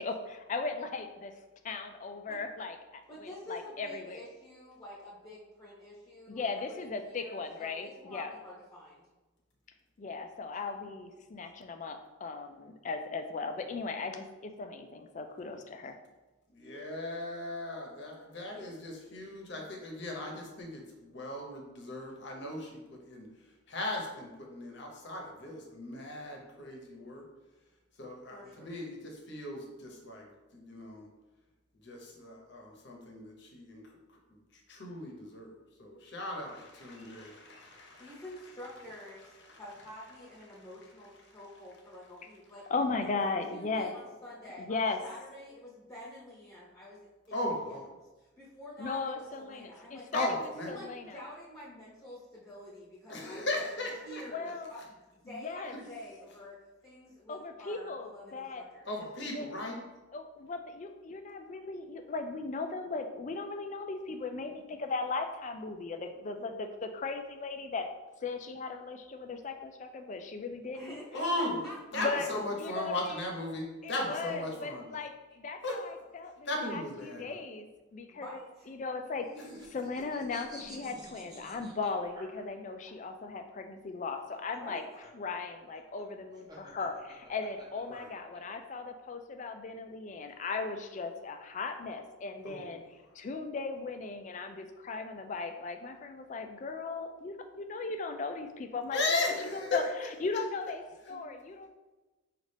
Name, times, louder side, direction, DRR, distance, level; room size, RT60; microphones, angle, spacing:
voice 1, 0.0-1.3 1.6-4.2 6.3-8.3 10.0-16.0 42.7-43.9 44.6-45.0 48.8-50.4 50.7-51.1 54.3-54.7 55.3-55.7 57.3-58.6 59.3-59.5 60.1-67.9 68.2-71.0 71.9-72.3 72.6-72.9 73.8-77.7 77.9-78.3 78.7-79.3 79.7-84.8 85.1-92.8 93.1-99.2 99.5-99.8 100.2-100.8 101.1-101.7, left 4 dB, 35° left, 6 dB, 0.3 m, -37 dB
voice 2, 3.1-9.1 18.5-18.7 28.3-28.7 38.0-42.7 43.0-43.1 43.5-47.4 48.4-50.1 50.6-50.9 51.1-53.7 54.0-58.9 70.7-72.1 74.1-74.3 78.1-78.7 84.6-84.9, left 1 dB, 20° left, -9 dB, 1.0 m, -48 dB
voice 3, 16.5-23.3 23.7-27.2 28.0-31.1 31.8-38.2 39.4-39.6 47.3-47.9 50.1-50.7 53.1-54.2 58.9-59.8 71.1-71.6 71.9-74.9 75.6-75.9 76.4-77.4 79.4-79.7 87.9-88.1 92.4-93.1 98.9-99.8 101.1-101.2, left 2 dB, 55° left, 0 dB, 0.8 m, -37 dB
sound 1, 78.9-82.9 84.2-88.4, right 1 dB, 20° right, 0.6 m, -51 dB
5.2 x 2.4 x 3.3 m, 1.1 s
head